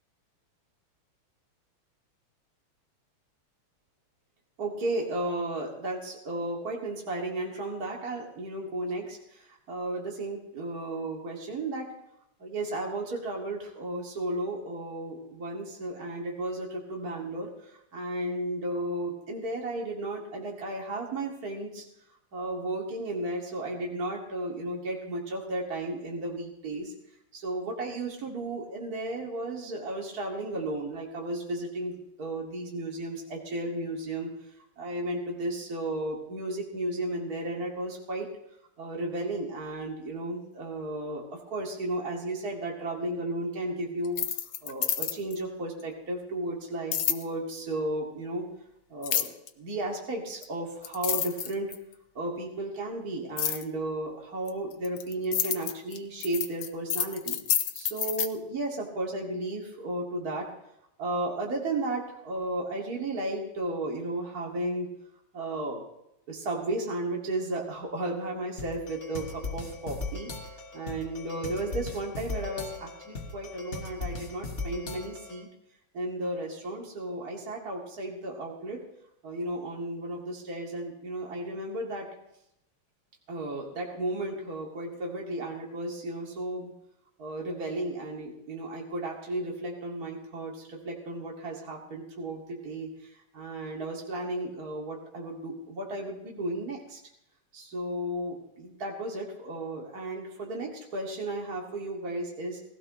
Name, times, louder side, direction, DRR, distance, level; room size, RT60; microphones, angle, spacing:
voice 1, 4.6-11.9 12.4-21.8 22.3-26.9 27.3-34.3 34.8-38.3 38.8-44.2 44.6-48.5 48.9-51.7 52.1-57.4 57.7-60.5 61.0-64.9 65.3-65.8 66.3-70.3 70.7-75.5 75.9-78.8 79.2-82.1 83.3-86.7 87.2-92.9 93.3-97.0 97.5-102.6, right 1 dB, 40° right, -1 dB, 2.9 m, -34 dB
sound 1, 44.0-45.4 46.9-47.2 49.0-49.5 50.4-50.5 50.8-51.9 53.4-53.6 54.5-58.3, left 9 dB, 60° left, 1.2 m, -29 dB
sound 2, 68.6-75.4, left 3 dB, 35° left, 1.7 m, -38 dB
19.5 x 16.5 x 3.2 m, 0.81 s
omnidirectional pair, 2.4 m